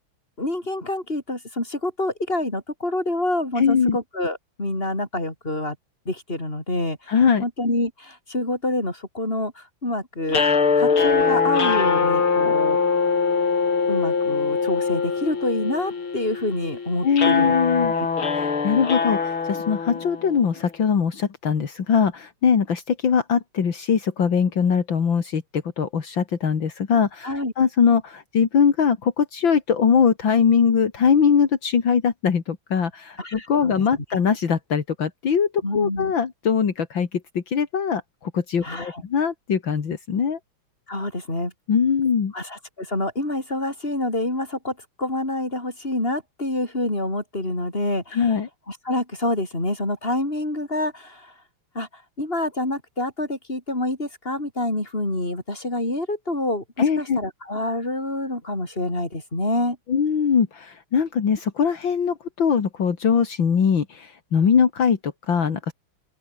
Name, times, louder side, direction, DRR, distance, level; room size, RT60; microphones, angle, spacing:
voice 1, 0.4-5.8 6.0-7.1 7.4-10.4 10.7-12.8 13.9-17.5 17.9-18.1 27.2-27.5 33.2-33.9 35.6-36.1 38.6-39.0 40.9-41.5 42.3-48.3 48.7-51.3 51.7-56.6 57.0-59.8, left 1 dB, 25° left, 6.8 m, -27 dB
voice 2, 3.6-4.0 7.1-7.4 17.0-17.9 18.3-25.4 25.8-27.3 27.6-40.4 41.7-42.3 48.1-48.5 56.8-57.2 59.9-65.7, left 6 dB, 70° left, 2.8 m, -21 dB
sound 1, 10.3-20.5, left 5 dB, 85° left, 4.0 m, -22 dB
open air
omnidirectional pair, 2.2 m